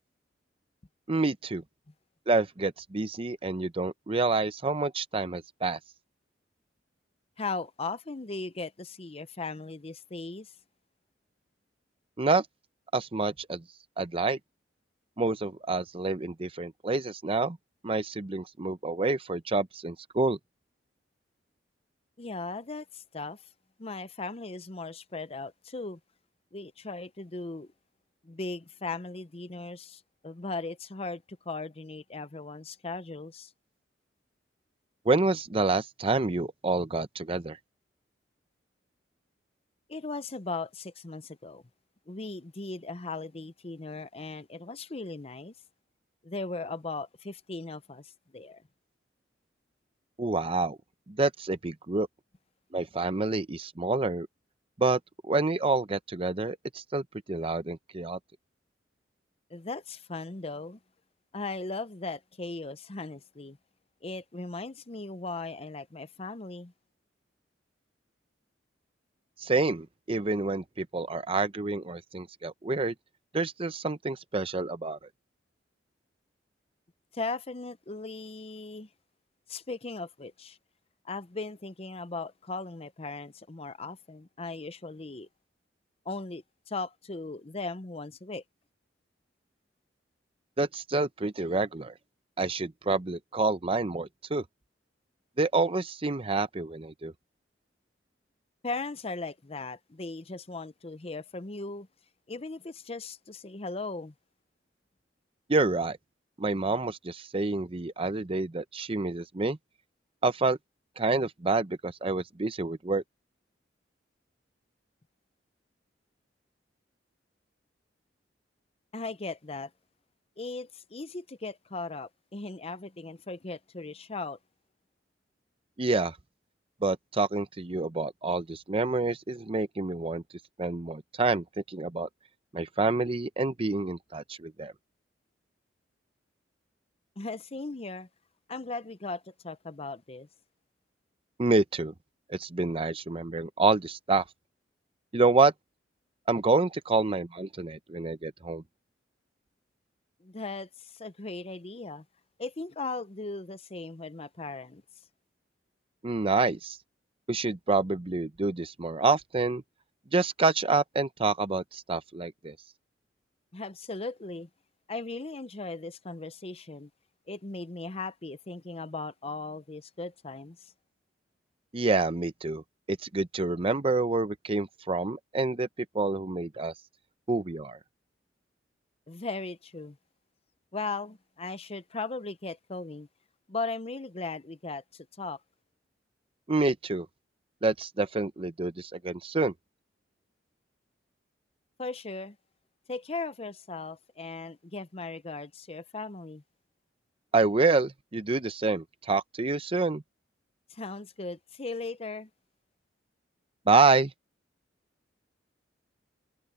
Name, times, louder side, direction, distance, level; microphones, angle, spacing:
voice 1, 1.1-1.6 2.3-5.8 12.2-12.5 12.9-13.6 14.0-14.4 15.2-17.6 17.8-20.4 35.1-37.6 50.2-50.8 51.1-52.1 52.7-54.3 54.8-55.0 55.3-57.0 57.3-58.2 69.4-72.9 73.3-75.0 90.6-91.9 92.4-94.4 95.4-97.1 105.5-106.0 106.4-109.6 110.2-110.6 111.0-113.0 125.8-126.2 126.8-130.2 130.6-132.1 132.5-134.7 141.4-141.9 142.3-144.2 145.1-145.5 146.3-148.6 156.0-156.8 157.3-159.6 160.1-162.6 171.7-172.6 172.9-175.7 175.9-176.7 177.3-177.8 186.5-187.1 187.6-189.5 197.3-200.0 203.7-204.1, right 3 dB, 30° right, 0.7 m, -27 dB
voice 2, 7.4-10.5 22.2-23.5 23.8-26.0 26.5-27.7 28.2-33.5 39.9-41.6 42.1-45.5 46.2-48.6 59.5-60.8 61.3-63.6 64.0-66.7 77.1-78.9 79.5-80.6 81.0-85.3 86.1-88.4 98.6-101.9 102.3-104.1 118.9-119.7 120.4-124.4 137.2-138.1 138.5-140.3 150.2-152.0 152.4-154.8 163.5-164.5 164.9-166.9 167.3-170.7 179.1-180.0 180.7-183.1 183.5-185.4 191.8-192.4 192.9-196.4 200.7-202.3, left 3 dB, 35° left, 0.7 m, -38 dB
head